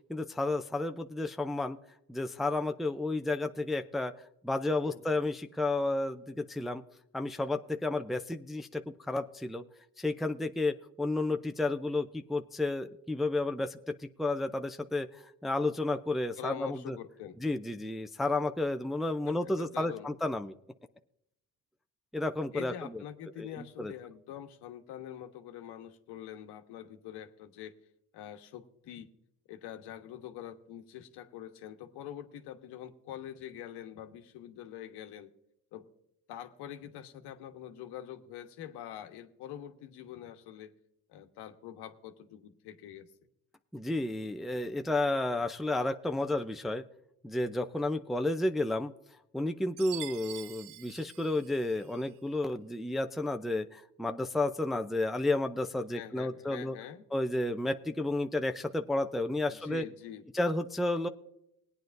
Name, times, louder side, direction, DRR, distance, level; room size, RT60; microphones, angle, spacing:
voice 1, 0.1-1.8 2.1-4.1 4.4-6.8 7.1-9.6 10.0-17.0 17.4-20.6 22.1-23.0 23.4-23.9 43.7-46.8 47.2-48.9 49.3-56.8 57.1-59.8 60.3-61.1, left 2 dB, ahead, 7 dB, 0.6 m, -32 dB
voice 2, 16.4-17.4 19.3-20.1 22.5-27.8 28.1-29.1 29.5-35.3 35.7-35.9 36.3-40.7 41.1-43.1 55.9-57.0 59.5-60.3, left 10 dB, 65° left, 7 dB, 1.2 m, -45 dB
Chime, 49.8-52.1, right 16 dB, 65° right, 0.5 m, -46 dB
20.0 x 9.6 x 2.6 m, 0.79 s
hypercardioid pair, 60°, 44 cm